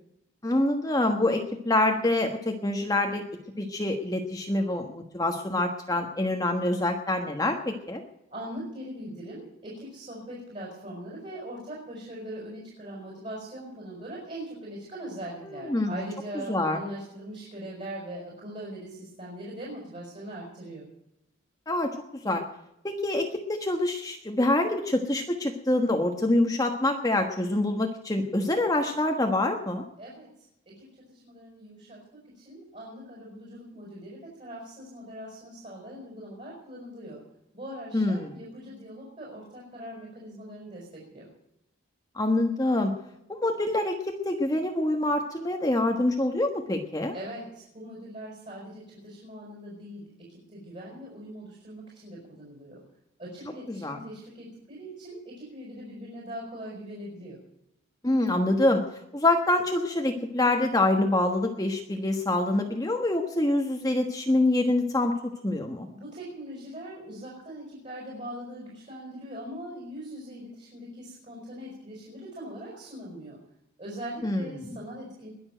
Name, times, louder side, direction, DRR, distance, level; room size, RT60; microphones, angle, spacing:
voice 1, 0.4-3.2 3.6-8.0 15.5-16.0 16.5-16.8 21.7-21.9 22.2-22.4 22.8-29.8 37.9-38.3 42.1-42.9 43.3-47.1 53.7-54.0 58.0-58.8 59.1-65.1 65.4-65.9 74.2-74.7, left 2 dB, 15° left, 3 dB, 1.3 m, -26 dB
voice 2, 8.3-20.8 30.0-37.2 37.5-41.3 47.1-52.8 53.2-57.4 65.9-73.4 73.8-75.3, right 1 dB, 35° right, -3 dB, 5.6 m, -41 dB
21.5 x 7.2 x 9.0 m, 0.83 s
head